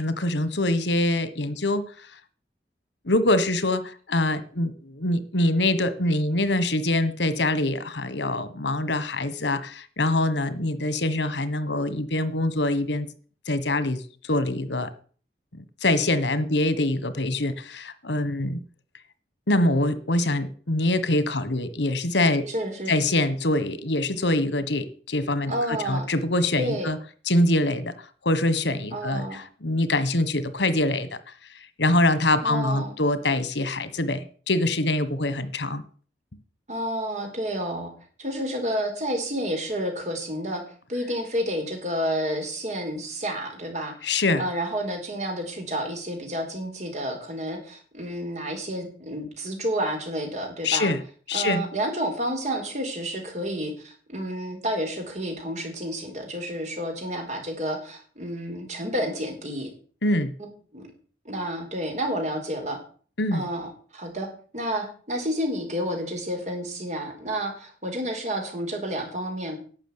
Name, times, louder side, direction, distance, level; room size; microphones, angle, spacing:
voice 1, 0.0-1.8 3.0-13.1 13.5-14.9 15.5-18.6 19.5-22.5 22.9-27.0 27.3-31.2 31.8-35.8 44.0-44.4 50.6-51.0 51.3-51.6 60.0-60.3 63.2-63.4, left 2 dB, 90° left, 1.5 m, -24 dB
voice 2, 22.5-22.9 25.5-26.1 26.6-26.9 28.9-29.4 32.4-32.9 36.7-37.9 38.2-40.6 40.9-50.9 51.3-59.7 60.4-60.5 60.7-60.9 61.2-62.8 63.3-64.3 64.5-69.6, equal, 40° right, 4.5 m, -30 dB
11.5 x 7.0 x 9.8 m
head